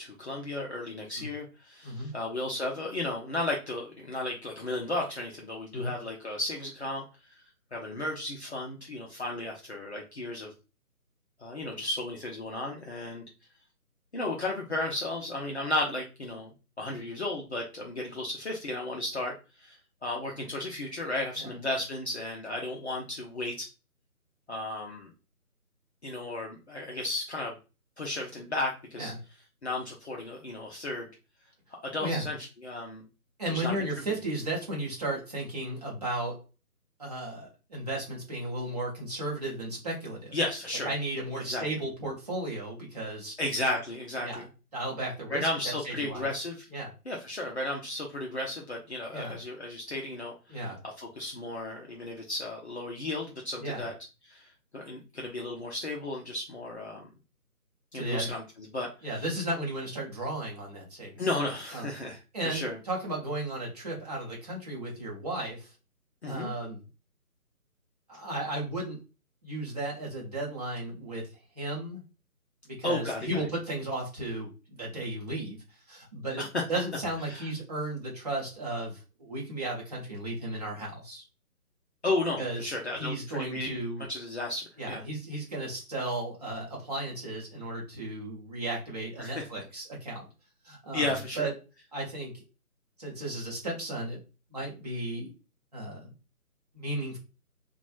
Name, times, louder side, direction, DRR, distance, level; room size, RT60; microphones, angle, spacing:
voice 1, 0.0-7.1 7.7-10.5 11.4-13.2 14.1-19.8 20.0-23.7 24.5-25.1 26.0-27.5 28.0-29.1 29.6-31.1 31.7-32.4 32.6-33.0 33.5-33.7 40.3-40.9 41.5-41.7 43.4-44.5 45.3-46.6 47.1-53.9 54.3-57.0 57.9-59.2 61.2-62.8 66.2-66.5 72.8-73.5 76.4-76.5 77.3-77.5 82.0-85.0 89.2-89.5 90.9-91.5, left 2 dB, 45° left, -1 dB, 0.6 m, -34 dB
voice 2, 33.4-36.4 37.0-40.4 40.8-43.4 44.2-44.4 44.7-46.3 46.7-46.9 49.1-49.4 50.5-50.8 53.6-53.8 57.9-58.3 59.0-61.2 61.7-61.9 62.3-65.7 66.2-66.8 68.1-69.0 69.4-71.3 71.6-72.0 72.7-81.2 82.4-84.1 84.8-90.3 90.6-91.1 91.4-91.5 91.9-92.4 93.0-94.2 94.5-95.3 95.7-96.1 96.7-97.2, right 1 dB, 25° right, -4 dB, 0.6 m, -34 dB
2.9 x 2.2 x 2.5 m, 0.31 s
figure-of-eight pair, 150°, 45 cm